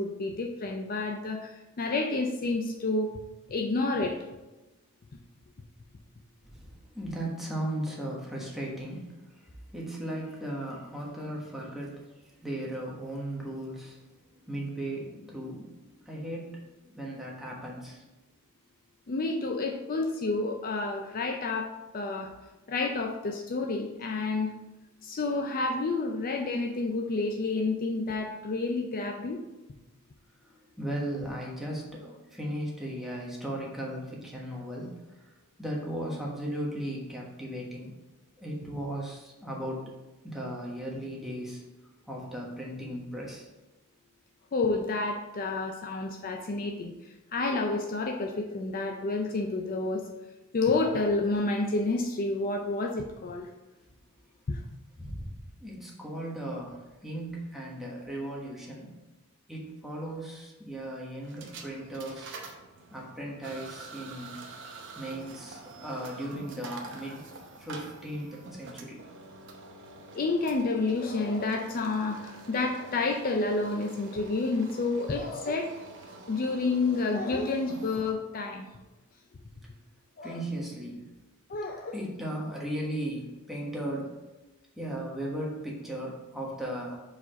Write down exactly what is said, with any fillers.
would be different, but the narrative seems to ignore it. That sounds uh, frustrating. It's like the author forgot their uh, own rules midway through. I hate when that happens. Me too. It pulls you uh, right up, uh, right off the story. And so, have you read anything good lately? Anything that really grabbed you? Well, I just finished a historical fiction novel that was absolutely captivating. It was about the early days of the printing press. Oh, that uh, sounds fascinating. I love historical fiction that dwells into those pivotal moments in history. What was it called? It's called uh, Ink and Revolution. It follows a young printer's apprentice in Mainz uh, during the mid fifteenth century. Ink and Revolution. That uh, that title alone is intriguing. So it's set during uh, Gutenberg time. Preciously, it uh, really painted a vivid picture of the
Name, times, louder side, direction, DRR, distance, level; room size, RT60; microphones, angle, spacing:
voice 1, 0.0-3.1 3.5-4.2 19.1-22.3 22.7-24.5 25.0-29.4 44.5-46.9 47.3-50.1 50.5-53.5 54.5-54.6 70.1-75.7 76.3-78.7 80.2-80.4 81.5-82.0, left 3 dB, 40° left, 2 dB, 0.4 m, -29 dB
voice 2, 6.4-9.4 9.7-12.0 12.4-14.0 14.4-15.7 16.0-18.0 30.4-35.2 35.6-37.9 38.4-39.8 40.2-41.6 42.1-43.5 55.0-55.3 55.6-58.9 59.5-62.5 62.9-69.0 80.2-81.1 81.9-84.1 84.8-87.0, right 1 dB, ahead, -4 dB, 1.2 m, -37 dB
sound 1, 61.2-78.1, right 3 dB, 55° right, 0.8 m, -47 dB
4.8 x 4.2 x 4.9 m, 1.1 s
head